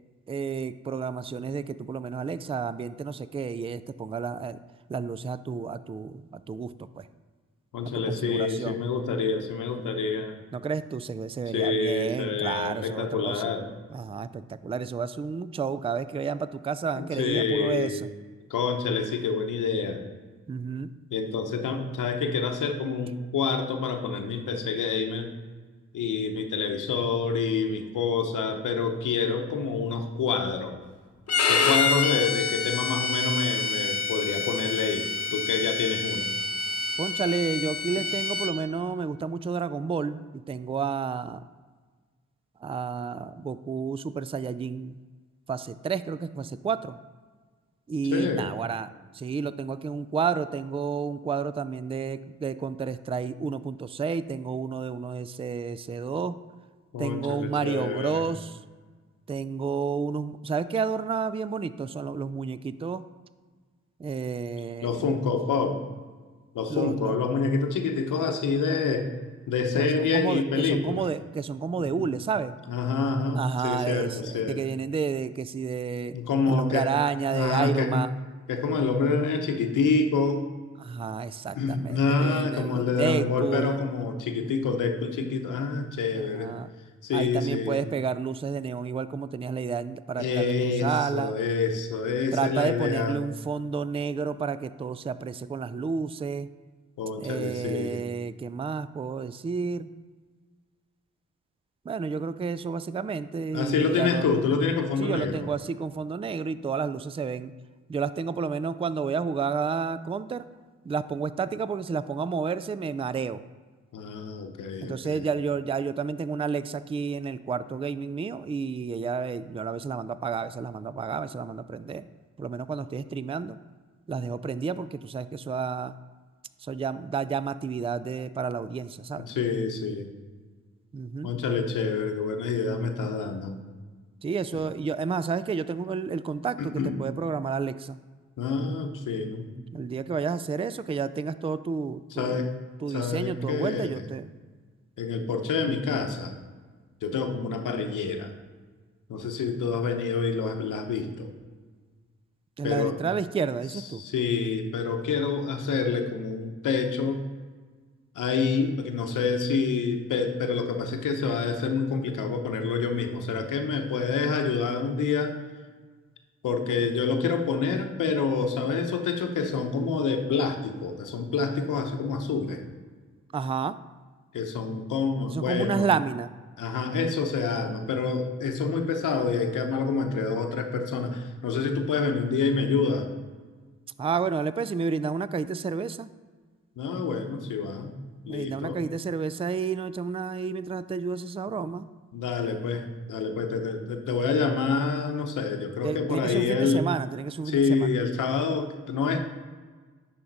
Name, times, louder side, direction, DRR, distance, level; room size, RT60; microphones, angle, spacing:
voice 1, 0.3-4.6 4.9-7.1 8.1-8.8 10.5-13.3 13.9-18.1 20.5-20.9 37.0-41.4 42.6-45.0 45.5-46.9 47.9-56.4 57.0-58.6 59.3-63.1 64.0-65.1 66.7-67.2 69.8-72.5 73.3-76.2 76.5-78.1 80.8-83.8 86.1-86.7 87.1-91.3 92.3-96.5 97.2-99.9 101.9-104.5 105.0-107.5 107.9-110.5 110.8-113.4 114.8-122.1 122.4-123.6 124.1-125.9 126.6-129.3 130.9-131.3 134.2-138.0 139.7-142.4 142.8-144.3 152.6-154.0 173.3-173.8 175.3-176.3 184.0-186.1 188.3-191.9 195.8-197.9, right 5 dB, 20° right, 15 dB, 0.3 m, -30 dB
voice 2, 7.7-10.4 11.5-13.7 17.0-18.0 18.5-20.0 21.1-25.3 25.9-30.8 31.5-36.3 48.1-48.5 56.9-58.3 64.8-65.8 66.5-69.1 69.5-71.1 71.7-72.1 72.7-74.6 76.1-76.9 77.3-78.1 78.5-80.4 81.5-86.5 87.0-87.8 90.2-93.2 97.0-98.0 103.5-105.5 113.9-115.2 129.2-130.1 131.2-133.6 134.5-134.6 136.6-136.9 138.4-139.5 142.1-142.5 142.9-144.1 145.0-146.3 147.0-148.3 149.1-151.3 152.6-153.0 153.7-157.2 158.1-165.3 166.4-172.6 174.3-175.9 176.6-183.1 186.8-187.9 188.2-188.8 192.1-196.9 197.5-199.2, left 5 dB, 75° left, 6 dB, 0.8 m, -27 dB
Bowed string instrument, 31.3-38.5, left 4 dB, 50° left, 1.0 m, -27 dB
10.5 x 3.7 x 4.0 m, 1.4 s
supercardioid pair, 40°, 31 cm